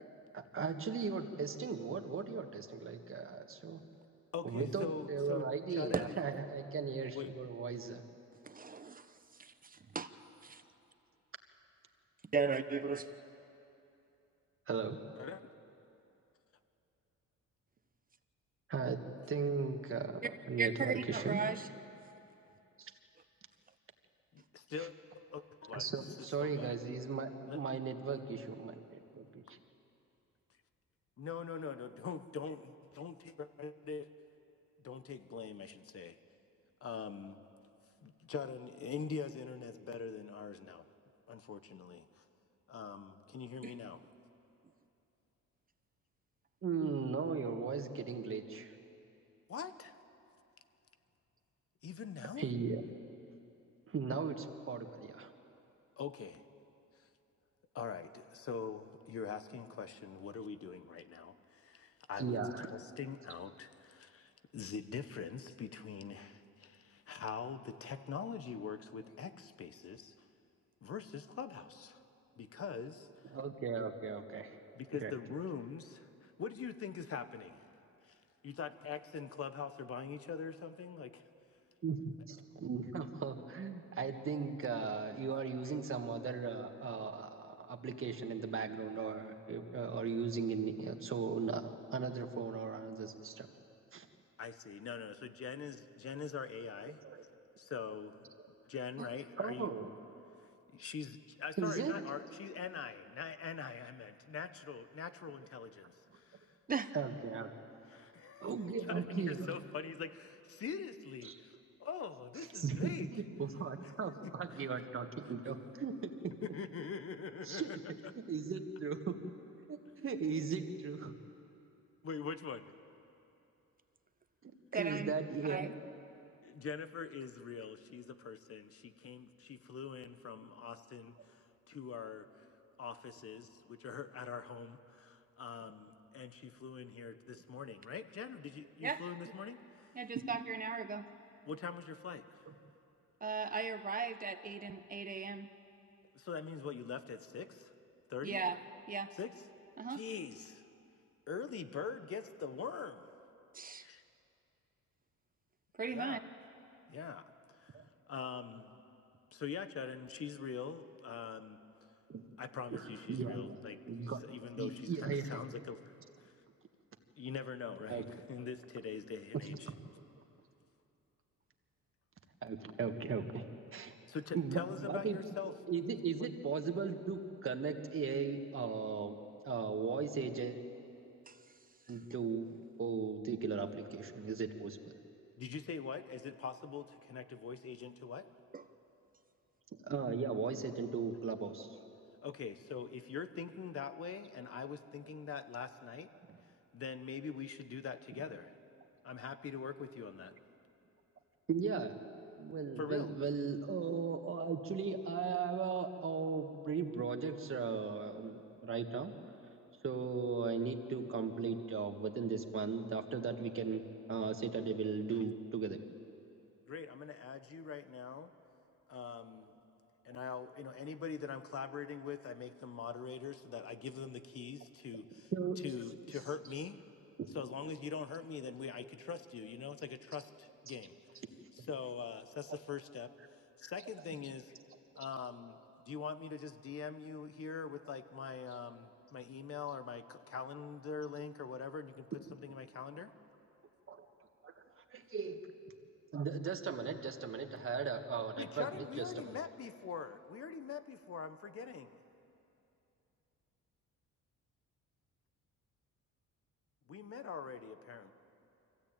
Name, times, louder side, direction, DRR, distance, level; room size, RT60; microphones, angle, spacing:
voice 1, 0.3-3.8 4.4-8.0 14.7-15.0 18.7-19.0 19.3-20.2 20.5-21.4 22.8-22.9 24.8-24.9 25.7-28.8 29.1-29.6 46.6-48.7 52.4-52.8 53.9-55.3 62.2-62.6 73.3-74.6 75.0-75.1 81.8-93.5 93.9-94.1 97.0-97.2 99.4-99.9 101.6-101.9 106.9-107.5 108.4-109.5 111.2-111.4 112.5-116.3 117.5-117.7 118.3-119.2 119.7-121.1 124.4-125.7 130.4-130.5 140.2-140.3 157.7-157.8 162.1-162.2 162.7-162.8 163.1-163.6 163.9-164.2 164.6-165.4 167.9-168.1 169.7-169.8 172.4-173.4 173.7-174.0 174.3-175.2 175.4-179.2 179.4-180.6 181.9-182.5 182.8-184.8 189.9-191.7 201.5-201.9 202.4-209.1 209.8-213.8 214.1-215.8 225.3-225.6 227.2-227.3 230.7-230.8 235.0-235.1 243.9-244.1 244.4-244.5 244.9-245.4 246.1-248.7 249.2-249.4, right 5 dB, 45° right, 6 dB, 1.7 m, -37 dB
voice 2, 4.3-6.2 7.1-7.3 15.2-15.4 24.3-25.9 26.2-26.7 27.5-27.6 29.5-29.6 31.2-34.1 34.8-36.2 36.8-37.4 38.0-40.9 41.3-42.2 42.7-44.0 49.5-50.0 51.8-52.5 56.0-56.4 57.7-70.1 70.8-72.0 72.4-73.4 74.7-77.6 78.0-78.2 78.4-81.2 94.4-97.0 97.6-98.3 98.7-99.7 100.7-106.5 107.9-113.1 114.2-114.3 116.4-117.8 122.0-122.7 126.4-132.5 132.8-139.9 141.5-142.5 146.1-147.7 148.1-148.4 149.1-149.3 149.9-150.6 151.3-153.1 153.8-154.0 155.9-156.3 156.9-157.2 157.6-157.8 158.1-158.8 159.3-161.6 162.4-165.9 166.2-166.3 167.2-169.7 174.1-175.5 176.2-176.3 185.4-188.3 192.2-196.1 196.7-198.5 199.0-200.3 202.8-203.1 215.1-215.2 216.7-218.3 218.9-219.5 220.0-225.3 225.6-226.8 227.3-231.0 231.5-234.5 235.0-235.6 235.9-243.1 248.4-252.0 256.9-258.1, left 6 dB, 50° left, 12 dB, 1.1 m, -44 dB
voice 3, 8.4-9.1 9.4-10.1 10.4-10.6 12.2-13.1 20.6-21.7 43.6-43.7 99.0-99.1 106.7-106.9 124.7-125.1 125.5-125.7 138.8-139.0 139.9-141.1 143.2-145.5 148.2-148.6 148.9-149.1 149.8-150.0 153.5-153.9 155.8-156.2 181.3-181.4 188.5-188.6, right 5 dB, 30° right, 10 dB, 1.0 m, -37 dB
24.5 x 16.0 x 8.9 m, 2.8 s
cardioid pair, 90°, 30 cm